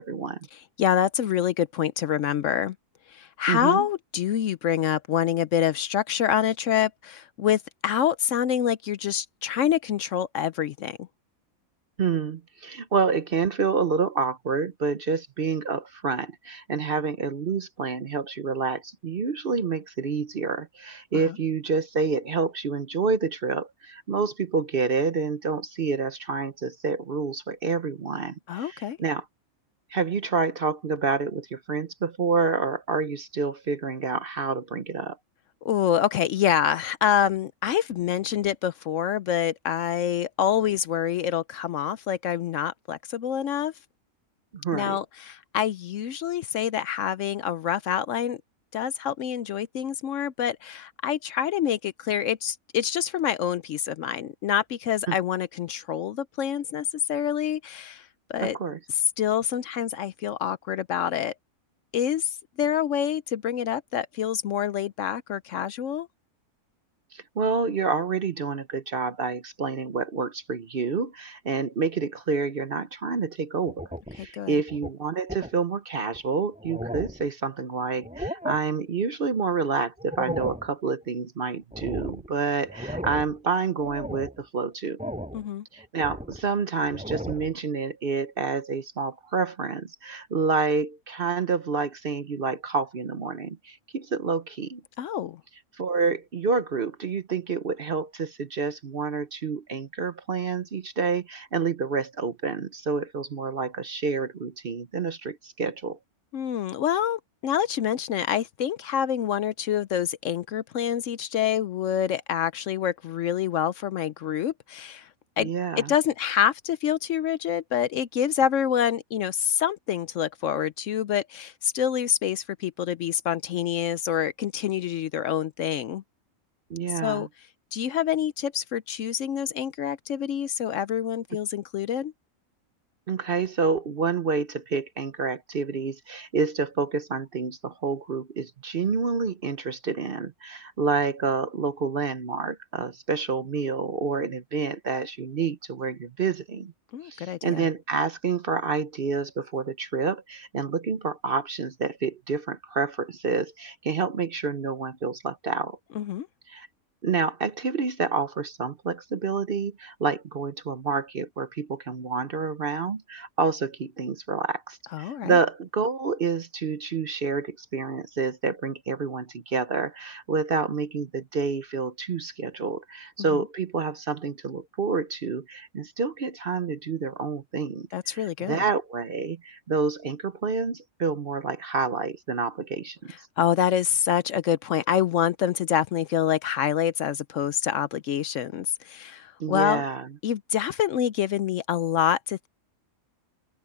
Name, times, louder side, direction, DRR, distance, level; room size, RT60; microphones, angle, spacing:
voice 1, 0.0-0.4 3.5-3.9 12.0-29.2 29.9-35.2 44.5-45.0 55.1-55.2 58.4-58.8 67.1-73.8 74.1-85.0 85.7-94.8 95.8-106.0 115.4-115.9 126.7-127.3 133.1-146.7 147.0-155.8 156.5-156.7 157.0-177.9 178.4-183.1 189.4-190.1, right 5 dB, 50° right, 0.8 m, -28 dB
voice 2, 0.5-2.8 3.1-11.1 21.3-21.4 28.5-29.0 35.6-43.7 44.7-48.4 48.7-58.6 59.2-61.3 61.9-66.1 74.3-74.6 85.3-85.6 95.0-95.4 106.3-115.1 115.4-115.5 115.8-126.0 127.0-127.3 127.7-132.1 146.9-147.7 156.0-156.3 164.9-165.4 173.3-173.4 177.9-178.6 183.4-189.8 190.2-192.5, left 10 dB, 65° left, 0.9 m, -26 dB
sound 1, 73.7-74.2 74.7-74.9 75.3-75.5 76.1-76.2 76.6-77.2 78.0-78.6 80.0-80.7 81.7-82.3 82.6-83.4 83.8-84.4 85.0-85.4 85.8-86.5 86.8-87.5, equal, 5° right, 6.1 m, -35 dB
open air
omnidirectional pair, 1.5 m